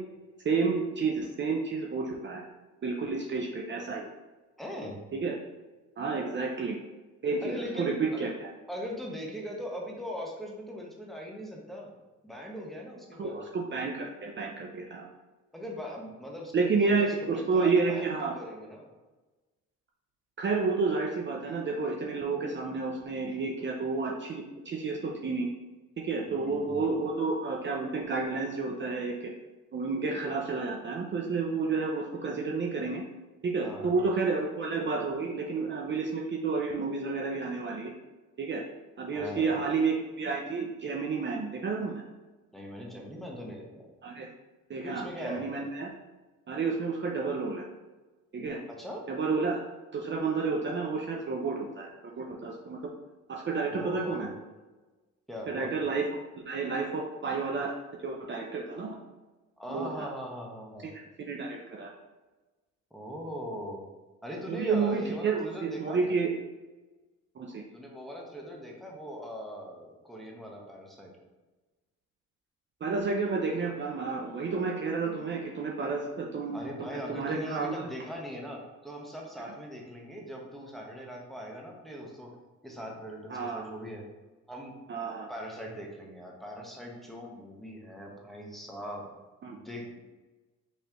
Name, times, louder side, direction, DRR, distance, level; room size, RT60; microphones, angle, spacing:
voice 1, 0.4-2.4 2.8-4.1 5.1-5.4 6.0-6.8 7.2-8.5 13.2-15.1 16.5-18.3 20.4-25.5 26.0-29.3 29.7-33.0 33.4-37.9 38.4-38.6 39.0-42.0 44.0-44.3 44.7-45.9 46.5-47.6 48.3-48.6 49.1-49.6 49.9-52.8 53.3-54.3 55.5-56.1 56.5-57.8 58.0-59.0 59.7-60.1 61.2-61.9 64.5-66.3 67.4-67.6 72.8-76.6 76.9-77.9 83.3-83.6 84.9-85.3 89.4-89.6, right 4 dB, 40° right, 0 dB, 0.6 m, -30 dB
voice 2, 4.6-5.0 7.4-8.2 8.7-11.9 12.2-13.4 15.5-18.9 26.3-26.8 33.6-33.9 39.1-39.6 42.5-43.9 44.8-45.5 48.7-49.0 53.7-54.3 55.3-55.7 59.6-60.9 62.9-63.9 64.2-66.1 67.7-71.1 76.5-82.3 82.6-84.0 84.5-84.7 85.1-89.1 89.5-90.1, equal, ahead, -2 dB, 1.0 m, -40 dB
5.4 x 3.2 x 3.0 m, 1.2 s
cardioid pair, 90°, 30 cm